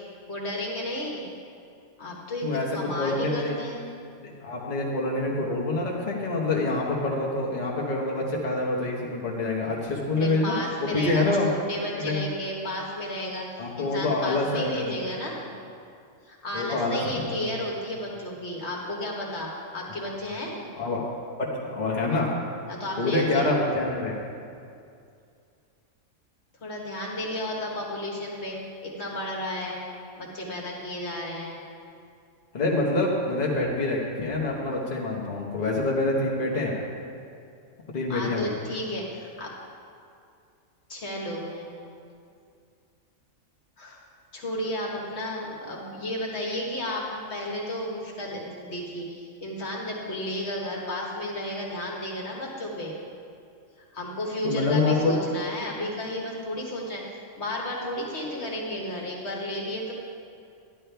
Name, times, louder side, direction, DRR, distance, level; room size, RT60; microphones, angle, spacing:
voice 1, 0.3-1.3 2.0-3.9 10.2-15.5 16.3-20.7 22.7-23.5 26.6-29.8 30.2-31.6 38.1-39.5 40.9-41.8 43.8-44.0 44.3-53.0 53.9-57.0 57.4-59.9, left 1 dB, 60° left, -2 dB, 1.7 m, -33 dB
voice 2, 2.4-3.6 4.2-10.5 10.8-11.5 11.9-12.3 13.6-15.0 16.5-17.5 20.8-21.0 21.4-22.3 23.0-24.1 32.5-36.8 37.9-38.5 54.4-55.2, left 2 dB, 35° left, -3 dB, 1.2 m, -26 dB
11.5 x 10.5 x 3.4 m, 2.4 s
omnidirectional pair, 1.3 m